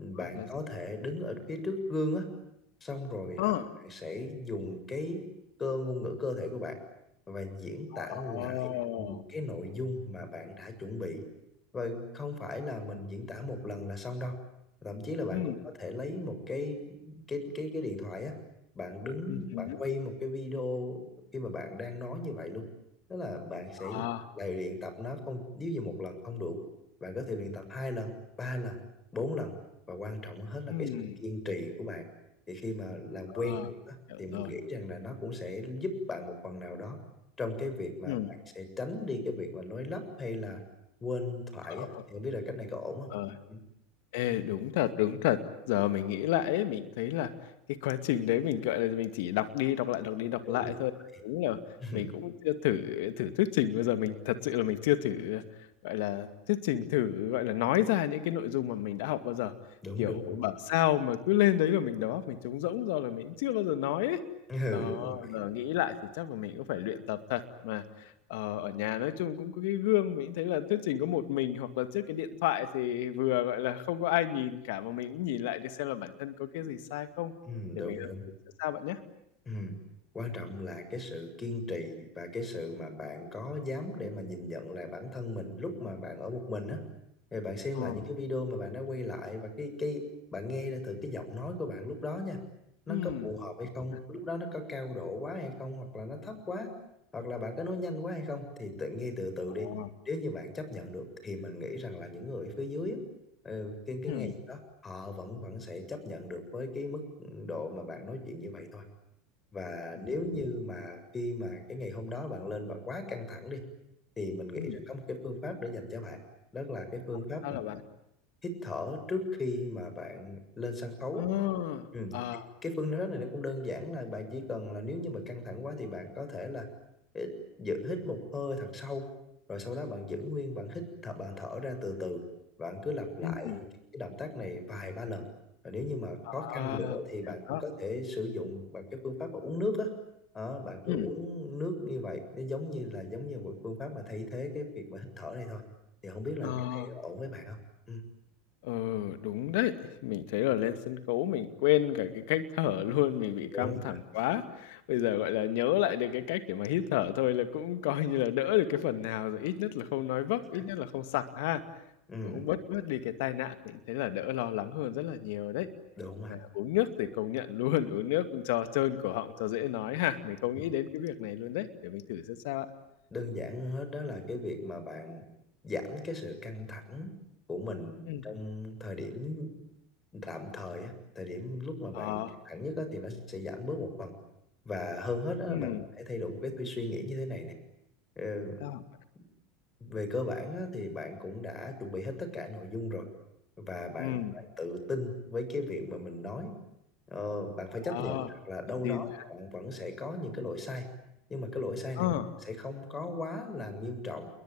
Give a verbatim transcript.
Bạn có thể đứng ở phía trước gương á, xong rồi á Ờ. bạn sẽ dùng cái cơ ngôn ngữ cơ thể của bạn và diễn tả lại một Ồ! cái nội dung mà bạn đã chuẩn bị. Và không phải là mình diễn tả một lần là xong đâu, thậm chí là bạn cũng có Ừm. thể lấy một cái cái cái cái điện thoại á, bạn Ừm đứng bạn hứm. quay một cái video khi mà bạn đang nói như vậy luôn. Tức là bạn sẽ À. lầy luyện tập nó không nếu như một lần không đủ, bạn có thể luyện tập hai lần, ba lần, bốn lần và quan trọng hơn hết là cái sự Ừm. kiên trì của bạn. Thì khi mà làm quen Ờ, được á, hiểu thì mình rồi. nghĩ rằng là nó cũng sẽ giúp bạn một phần nào đó trong cái việc mà Ừm. bạn sẽ tránh đi cái việc mà nói lắp hay là quên thoại á, Ờ. thì hông biết là cách này có ổn hông? Ờ. Ừm. Ê, đúng thật, đúng thật. Giờ mình nghĩ lại ấy, mình thấy là cái quá trình đấy mình, gọi là, mình chỉ đọc đi đọc lại, đọc đi đọc Đúng lại thôi. rồi. Đúng là mình cũng chưa thử thử thuyết trình bao giờ, mình thật sự là mình chưa thử, gọi là, thuyết trình thử, gọi là, nói ra những cái nội dung mà mình đã học bao giờ. Đúng, đúng, Kiểu, đúng. bảo sao mà cứ lên đấy là mình đầu óc mình trống rỗng do là mình cũng chưa bao giờ nói ấy. Ừ, đúng Đó, rồi. giờ nghĩ lại thì chắc là mình cũng phải luyện tập thật. Mà, ờ, ở nhà nói chung cũng có cái gương, mình cũng thấy là thuyết trình có một mình hoặc là trước cái điện thoại thì vừa, gọi là, không có ai nhìn cả mà mình cũng nhìn lại để xem là bản thân có cái gì sai không, Ừm, để mình đúng, làm thử đúng. xem sao bạn nhá. Ừm, quan trọng là cái sự kiên trì và cái sự mà bạn có dám để mà nhìn nhận lại bản thân mình lúc mà bạn ở một mình á. Thì bạn xem lại những Ờ. cái video mà bạn đã quay lại và cái cái bạn nghe lại từ cái giọng nói của bạn lúc đó nha, nó có Ừm. phù hợp hay không? Lúc đó nó có cao độ quá hay không? Hoặc là nó thấp quá? Hoặc là bạn có nói nhanh quá hay không? Thì tự nghe từ từ đi, Ờ. nếu như bạn chấp nhận được thì mình nghĩ rằng là những người phía dưới á, ờ, cái cái ngày Ừm. đó họ vẫn vẫn sẽ chấp nhận được với cái mức, ừm, độ mà bạn nói chuyện như vậy thôi. Và nếu như mà khi mà cái ngày hôm đó bạn lên bạn quá căng thẳng đi, thì mình nghĩ rằng Ừm. có một cái phương pháp để dành cho bạn, đó là cái Ờ, phương pháp sao mà hả bạn? hít thở trước khi mà bạn lên sân khấu Ờ, á. Ừm, thì à. cái phương pháp này nó cũng đơn giản là bạn chỉ cần là nếu như mà căng thẳng quá thì bạn có thể là hít giữ hít một hơi thật sâu, rồi sau đó bạn giữ nguyên, bạn hít th bạn thở ra từ từ, bạn cứ lặp lại Ừm. cái động tác này vài ba lần. Và nếu như mà khó khăn À, nữa thì được bạn cũng đó. có thể sử dụng bằng cái phương pháp mà uống nước á, đó, bạn cứ Ừm. uống nước như vậy, nó giống như là giống như một phương pháp mà thay thế cái việc mà hít thở này thôi. Thì hông biết là cái này Ờ. có ổn với bạn hông? Ừm. Ừ, đúng đấy. Mình thấy là lên sân khấu mình quên cả cái cách thở luôn, mình bị Đúng căng rồi. thẳng quá. Bây giờ, gọi là, nhớ lại được cái cách để mà hít thở thôi là cũng coi như là đỡ được cái phần nào rồi, ít nhất là không nói vấp, ít nhất là không sặc ha. Ừm. Cũng bớt bớt đi cái tai nạn, mình thấy là đỡ lo lắng hơn rất là nhiều rồi đấy. Đúng rồi. Mà uống nước thì công nhận luôn, uống nước cho trơn cổ họng cho dễ nói ha. Mình không nghĩ đến cái việc này luôn đấy, để mình thử xem sao ạ. Đơn giản hơn hết đó là cái việc mà bạn giảm cái sự căng thẳng của mình Ừm. trong thời điểm tạm thời á, thời điểm lúc mà bạn Ờ. căng thẳng nhất á thì nó sẽ giảm bớt một phần. Và hơn hết á, bạn Ừm. hãy thay đổi cái tư suy nghĩ như thế này nè, ờ, Sao hả bạn? về cơ bản á thì bạn cũng đã chuẩn bị hết tất cả nội dung rồi và bạn Ừm. phải tự tin với cái việc mà mình nói. Ờ, bạn phải chấp nhận Ờ, rằng là tự đâu đó tin thì hả? bạn vẫn sẽ có những cái lỗi sai, nhưng mà cái lỗi sai này Ờ. sẽ không có quá là nghiêm trọng.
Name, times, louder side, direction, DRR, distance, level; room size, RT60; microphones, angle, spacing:
voice 1, 0.0-2.2 2.8-3.6 3.9-5.2 5.6-6.8 7.3-11.2 11.7-14.3 14.8-16.8 17.0-18.3 18.7-21.0 21.3-22.7 23.1-24.0 24.3-26.6 27.0-28.8 29.1-29.5 29.9-30.9 31.2-32.0 32.5-37.0 37.4-40.6 41.0-43.1 43.5-43.6 50.5-50.7 51.8-52.1 59.8-60.4 64.5-65.4 77.5-78.2 79.5-79.7 80.1-86.8 87.3-90.0 90.3-92.4 92.9-96.7 97.1-99.7 100.0-103.0 103.4-108.9 109.5-113.6 114.2-116.2 116.5-117.6 118.4-121.2 121.9-122.2 122.6-126.7 127.1-127.3 127.6-129.0 129.5-132.2 132.6-133.7 133.9-135.2 135.6-139.9 140.3-145.6 146.0-147.6 147.9-148.0 153.5-153.8 160.5-160.6 162.1-162.4 166.0-166.3 173.1-175.2 175.6-177.1 177.5-179.5 180.1-182.2 182.5-184.1 184.6-187.5 188.2-188.6 189.8-193.0 193.6-196.5 197.1-200.9 201.3-202.2 202.4-204.3, left 2 dB, 25° left, 9 dB, 7.4 m, -37 dB
voice 2, 7.9-9.2 15.3-15.6 19.3-19.8 23.8-24.2 30.7-31.1 33.3-33.7 34.1-34.5 38.1-38.3 41.7-42.0 43.1-43.3 44.1-47.3 47.7-50.9 51.2-51.6 51.9-55.4 55.8-59.5 60.0-64.2 64.7-77.3 77.8-78.1 78.6-79.0 87.8-88.0 92.9-93.3 99.6-99.9 104.1-104.3 110.3-110.4 114.6-114.8 117.4-117.8 121.2-121.9 122.1-122.5 133.2-133.6 136.3-137.0 137.5-137.6 140.9-141.1 146.4-146.9 148.6-161.6 162.2-165.7 166.3-172.7 178.1-178.2 181.9-182.3 185.5-185.8 188.6-188.8 194.0-194.3 197.9-198.3 198.8-199.1 202.0-202.3, left 13 dB, 70° left, 10 dB, 2.3 m, -31 dB
29.5 x 22.5 x 9.0 m, 0.79 s
hypercardioid pair, 85°, 0 cm